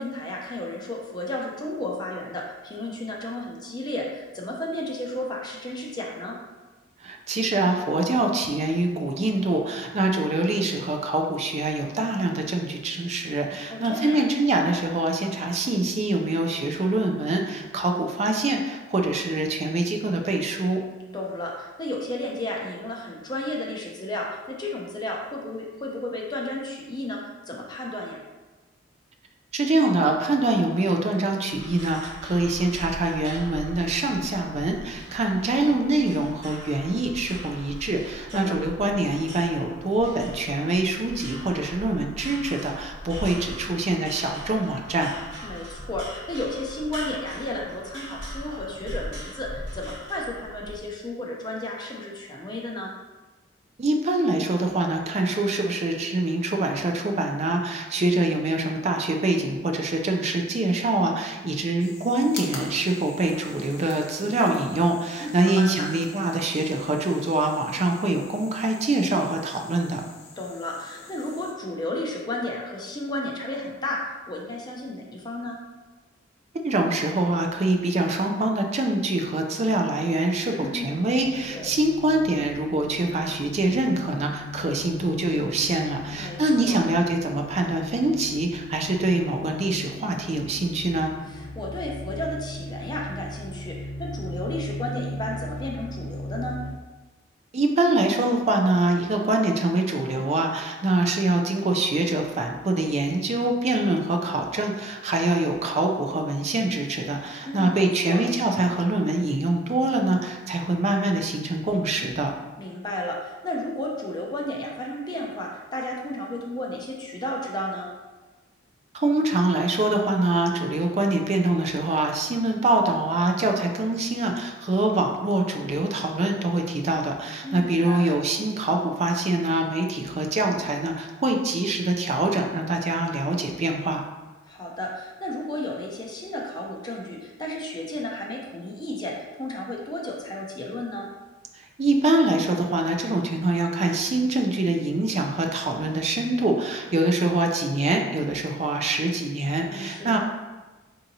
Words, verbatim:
论坛呀，看有人说佛教是中国发源的，评论区呢争论很激烈，怎么分辨这些说法是真是假呢？其实啊，佛教起源于古印度，那主流历史和考古学啊有大量的证据证实。哦，这那分辨样。真假的时候啊，先查信息有没有学术论文、考古发现，或者是权威机构的背书。懂了，那有些链接啊引用了很专业的历史资料，那这种资料会不会会不会被断章取义呢？怎么判断呀？是这样的，判断有没有断章取义呢？可以先查查原文的上下文，看摘录内容和原意是否一致。那主懂了。流观点一般有多本权威书籍或者是论文支持的，不会只出现在小众网站。没错儿，那有些新观点呀列了很多参考书和学者名字，怎么快速判断这些书或者专家是不是权威的呢？一般来说的话呢，看书是不是知名出版社出版呐、学者有没有什么大学背景或者是正式介绍啊，以及观点是否被主流的资料引用。那影响力大的学者和著作啊，网上会有公开介绍和讨论的。懂了。那如果主流历史观点和新观点差别很大，我应该相信哪一方呢？这种时候啊，可以比较双方的证据和资料来源是否权威。对，新观点如果缺乏学界认可呢，可信度就有限了。没那你想错。了解怎么判断分歧，还是对某个历史话题有兴趣呢？我对佛教的起源呀很感兴趣，那主流历史观点一般怎么变成主流的呢？一般来说的话呢，一个观点成为主流啊，那是要经过学者反复的研究、辩论和考证，还要有考古和文献支持的。那嗯，被权威教材和论文引用多了呢，才会慢慢的形成共识的。明白了。那如果主流观点呀发生变化，大家通常会通过哪些渠道知道呢？通常来说的话呢，主流观点变动的时候啊，新闻报道啊、教材更新啊和网络主流讨论都会提到的。那比如明白了。有新考古发现呢，媒体和教材呢会及时的调整，让大家了解变化。好的，那如果有了一些新的考古证据，但是学界呢还没统一意见，通常会多久才有结论呢？一般来说的话呢，这种情况要看新证据的影响和讨论的深度，有的时候啊几年，有的时候啊十几年。那是。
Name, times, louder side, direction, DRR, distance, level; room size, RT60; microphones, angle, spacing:
voice 1, 0.0-6.4 13.7-14.2 21.1-27.2 27.5-28.2 38.3-38.6 45.4-52.9 65.2-65.9 70.4-74.0 74.3-75.6 80.4-80.9 81.5-81.7 86.1-86.9 91.3-96.6 107.5-108.2 112.6-117.9 127.4-128.2 134.4-139.1 139.4-141.1 149.6-150.2, left 1 dB, 20° left, -1 dB, 0.5 m, -33 dB
voice 2, 7.0-20.8 29.5-45.1 53.8-70.0 76.6-91.1 97.5-112.3 118.9-134.0 141.8-150.2, right 2 dB, 35° right, 4 dB, 0.4 m, -24 dB
sound 1, 31.5-50.8, equal, 80° right, 1.1 m, -40 dB
sound 2, 61.8-71.5, left 4 dB, 55° left, 0.7 m, -45 dB
sound 3, 80.3-96.7, left 2 dB, 85° left, 0.4 m, -38 dB
4.8 x 2.8 x 2.6 m, 1.2 s
head